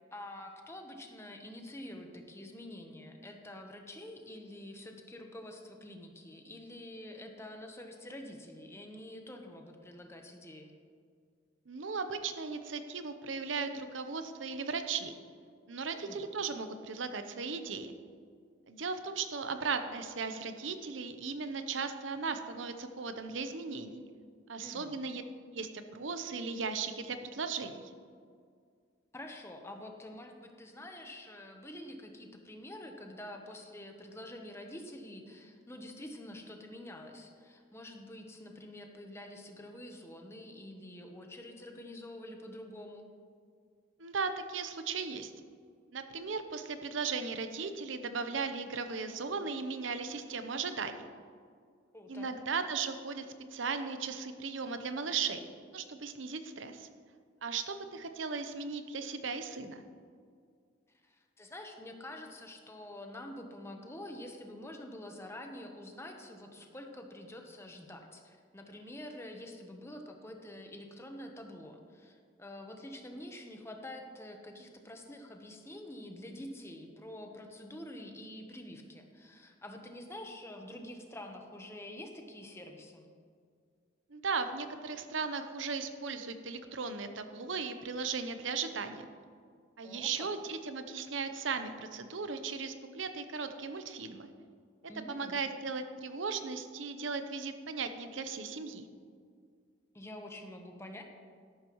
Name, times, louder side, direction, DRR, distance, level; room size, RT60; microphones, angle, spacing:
voice 1, 0.1-10.7 15.9-16.3 24.6-25.0 29.1-43.1 51.9-52.3 61.0-83.1 89.8-90.3 94.9-95.4 99.9-101.0, left 1 dB, 15° left, 3 dB, 1.0 m, -47 dB
voice 2, 11.7-15.1 15.7-18.0 18.7-24.0 24.5-25.2 25.5-27.9 44.0-45.3 45.9-51.0 52.1-53.2 53.5-55.5 55.7-56.9 57.4-59.8 84.1-89.1 89.8-94.3 95.1-98.9, right 5 dB, 90° right, 8 dB, 0.8 m, -37 dB
13.0 x 12.0 x 3.1 m, 2.1 s
head